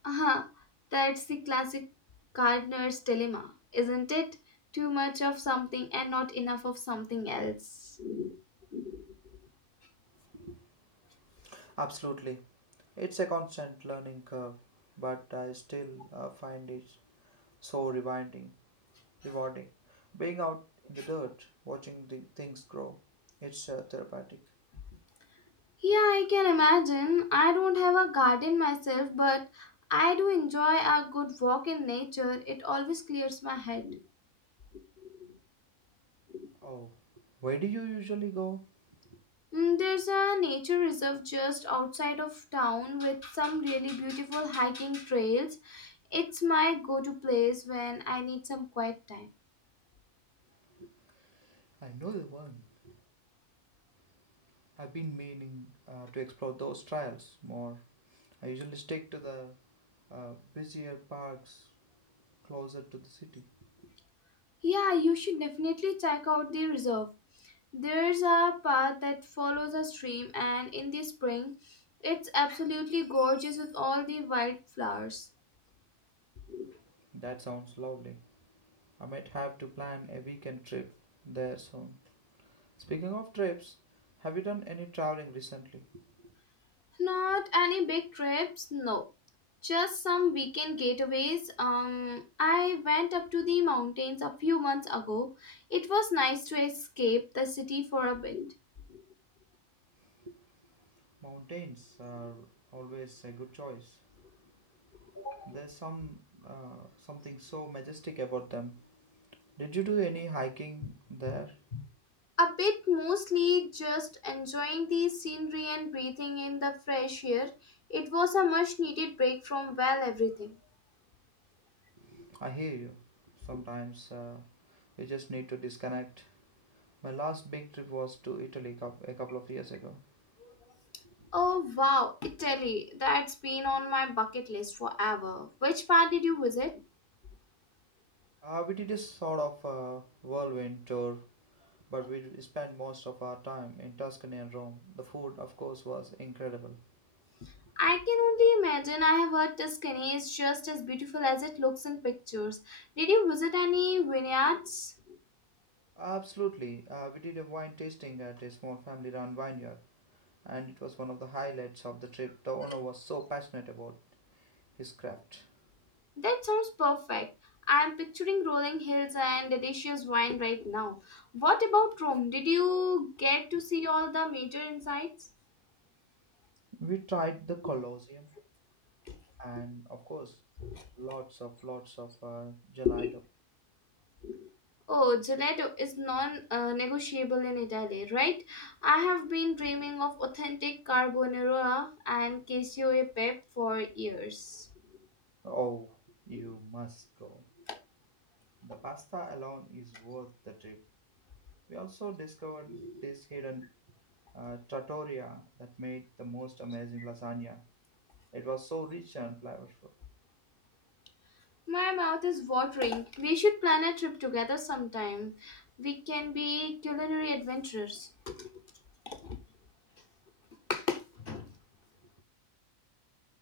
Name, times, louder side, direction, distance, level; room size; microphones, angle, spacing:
voice 1, 0.0-0.4 0.9-1.8 2.3-3.5 3.7-4.3 4.7-7.5 7.8-8.3 8.7-9.1 25.8-34.0 36.3-36.5 39.5-49.3 64.6-67.1 67.7-71.5 72.0-75.2 76.5-76.7 87.0-89.0 89.6-98.5 98.9-99.0 105.1-105.6 111.7-111.8 112.4-117.5 117.9-120.5 123.5-123.6 131.3-136.7 147.4-147.5 147.8-154.9 166.2-167.3 167.7-175.1 180.6-180.8 182.8-183.1 184.2-184.5 184.9-194.7 196.3-196.5 197.7-197.8 211.7-218.5 219.1-219.4 220.7-221.4, left 3 dB, 45° left, 1.2 m, -30 dB
voice 2, 11.4-12.4 13.0-14.5 15.0-17.0 17.3-18.5 19.2-23.0 23.4-24.4 36.6-36.9 37.4-38.6 39.1-39.2 50.7-50.9 51.2-53.0 54.8-57.8 58.1-59.6 60.1-61.7 62.4-63.4 77.1-78.2 79.0-80.9 81.2-82.0 82.4-83.7 84.2-86.3 100.2-100.4 101.2-104.0 105.5-111.6 122.0-123.0 123.4-126.3 126.7-130.0 131.2-131.3 138.4-141.2 141.9-146.8 156.0-159.8 160.4-164.0 164.8-165.5 176.8-178.3 179.4-180.4 181.0-183.1 195.4-196.0 196.3-197.4 198.6-200.8 201.7-203.7 204.3-207.6 208.3-209.7, right 3 dB, 30° right, 1.0 m, -39 dB
6.6 x 5.8 x 3.9 m
omnidirectional pair, 1.4 m